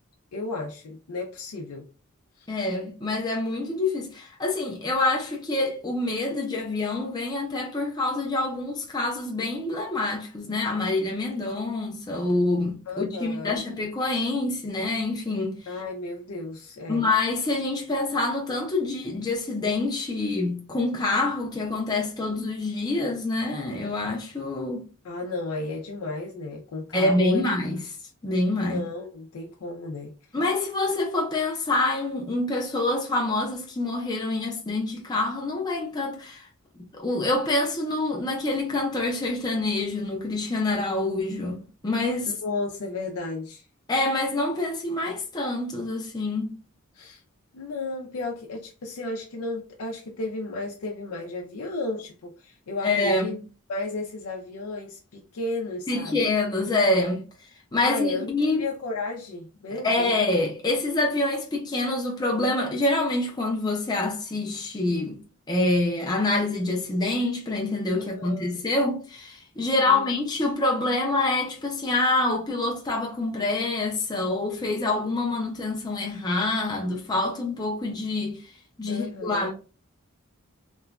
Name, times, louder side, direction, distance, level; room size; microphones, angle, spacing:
voice 1, 0.3-1.8 2.4-2.6 12.9-13.6 15.7-17.0 25.0-27.4 28.6-30.1 42.3-43.7 46.9-47.2 47.5-53.3 53.7-56.3 57.8-58.3 58.6-60.2 68.0-68.6 69.9-70.1 78.9-79.4, left 2 dB, 85° left, 0.5 m, -34 dB
voice 2, 2.5-15.6 16.9-24.9 26.9-27.8 28.2-28.8 30.3-36.5 36.9-42.3 43.9-46.6 52.8-53.4 55.9-57.2 57.7-58.6 59.8-65.2 65.5-78.5 78.8-79.5, left 2 dB, 20° left, 0.4 m, -26 dB
3.0 x 2.2 x 2.4 m
head